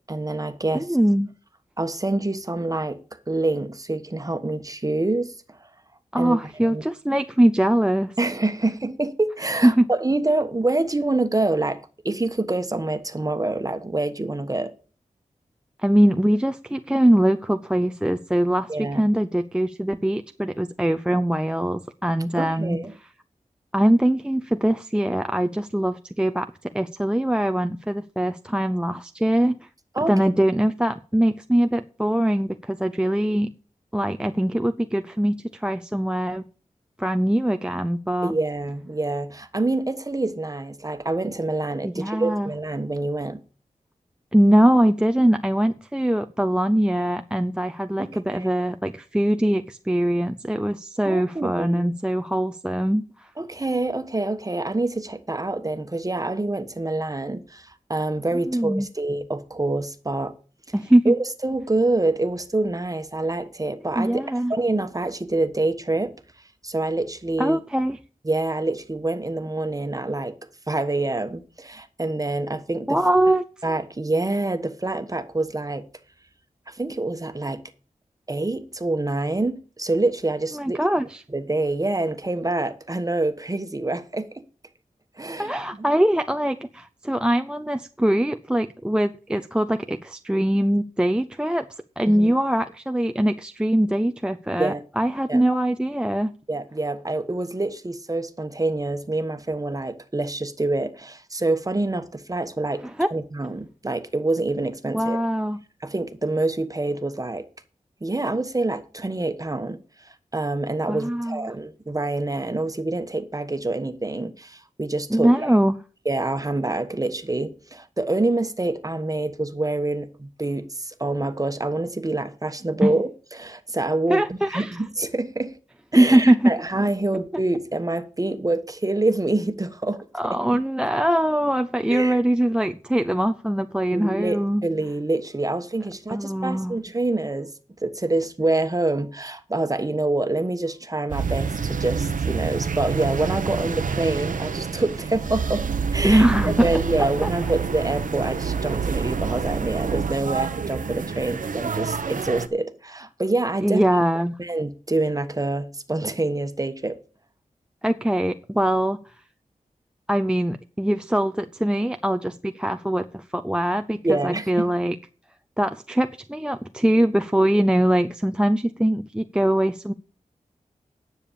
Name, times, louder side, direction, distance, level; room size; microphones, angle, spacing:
voice 1, 0.1-0.9 1.8-3.0 3.3-5.6 6.2-6.8 8.2-11.8 12.0-14.7 18.7-19.1 22.4-22.9 29.9-30.1 38.2-43.4 48.0-48.5 51.0-51.9 53.4-60.3 61.0-64.2 64.5-66.1 66.6-67.6 68.2-70.3 70.7-73.0 73.6-75.8 76.7-77.6 78.3-80.8 81.3-84.4 85.2-85.5 92.1-92.4 94.6-94.8 95.3-95.4 96.5-102.8 103.1-105.2 105.8-107.5 108.0-115.5 116.0-125.6 125.9-130.6 131.9-132.2 133.9-137.5 137.8-145.6 145.9-153.8 154.4-157.0 164.0-164.7, right 2 dB, 25° right, 1.2 m, -26 dB
voice 2, 0.7-1.3 6.1-8.1 9.6-9.9 15.8-22.8 23.7-26.5 26.7-29.5 30.1-33.5 33.9-36.4 37.0-38.3 41.8-42.5 44.3-53.0 58.5-58.9 60.7-61.1 64.0-64.5 67.4-68.0 72.9-73.5 80.5-81.2 85.4-91.7 92.0-96.3 102.8-103.1 104.9-105.6 110.9-111.5 115.1-115.8 122.8-122.9 124.1-124.8 125.9-126.5 130.2-134.6 136.1-136.8 146.0-146.7 147.2-147.3 153.6-154.4 157.8-159.0 160.1-165.0 165.6-169.9, right 1 dB, 5° right, 0.5 m, -22 dB
sound 1, 141.1-152.5, right 5 dB, 80° right, 0.8 m, -27 dB
10.0 x 7.0 x 6.9 m
wide cardioid pair, 70°, 13 cm